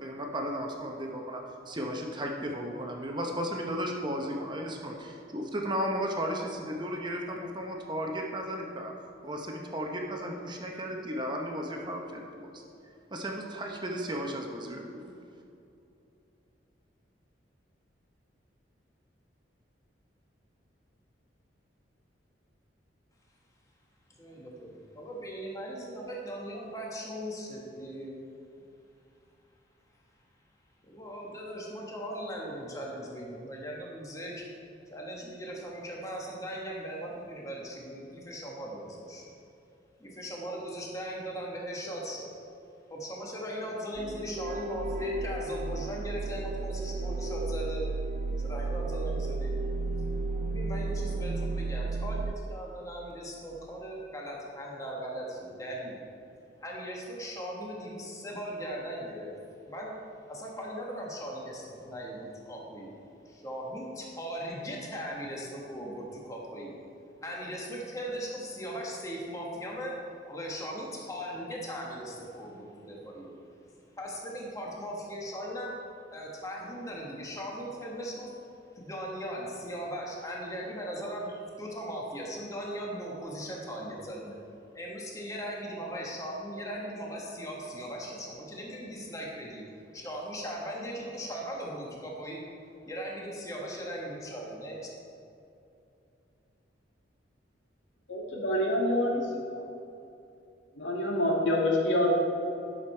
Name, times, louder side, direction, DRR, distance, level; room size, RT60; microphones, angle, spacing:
voice 1, 0.0-1.4 1.7-8.9 9.2-12.6 13.1-15.1, equal, 25° right, 1 dB, 0.8 m, -34 dB
voice 2, 24.2-28.2 30.8-34.4 34.9-39.2 40.0-42.3 42.9-47.9 48.4-49.5 50.5-56.0 56.6-59.4 59.7-59.9 60.3-62.9 63.2-66.7 67.2-70.0 70.3-73.3 73.7-75.7 76.1-78.3 78.7-84.4 84.7-89.6 89.9-92.4 92.8-94.9, equal, 15° left, -2 dB, 1.3 m, -38 dB
sound 1, 43.9-52.3, right 3 dB, 40° right, 0.3 m, -33 dB
voice 3, 98.1-99.2 99.5-99.7 100.8-102.1, left 1 dB, 80° left, -3 dB, 1.9 m, -27 dB
11.0 x 6.6 x 4.4 m, 2.7 s
head